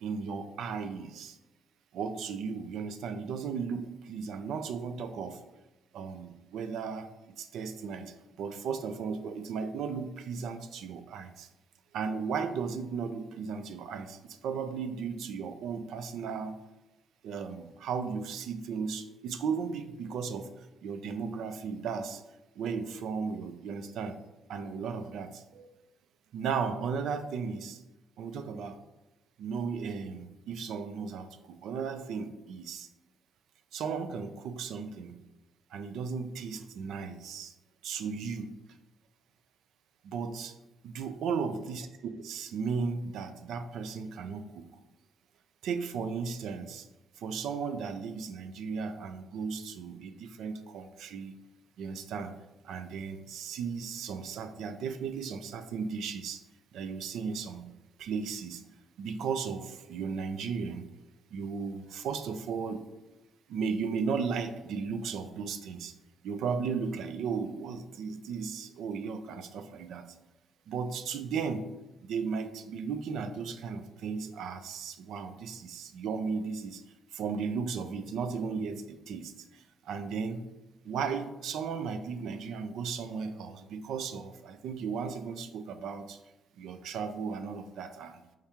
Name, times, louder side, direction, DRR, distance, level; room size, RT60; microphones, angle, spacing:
voice 1, 0.0-1.4 1.9-5.4 5.9-7.1 7.4-11.5 11.9-16.6 17.2-20.5 20.8-22.2 22.6-24.2 24.5-25.7 26.3-27.8 28.2-28.8 29.4-32.9 33.7-35.2 35.7-37.5 37.8-38.5 40.0-40.5 40.8-44.6 45.6-46.8 47.2-51.3 51.8-52.4 52.6-56.4 56.7-57.7 58.0-58.6 59.0-60.9 61.3-62.9 63.5-65.9 66.2-70.1 70.7-71.7 72.1-76.8 77.1-80.4 80.8-86.2 86.6-88.2, right 5 dB, 80° right, 9 dB, 0.4 m, -35 dB
4.7 x 3.5 x 2.8 m, 1.0 s
cardioid pair, 90°, 0 cm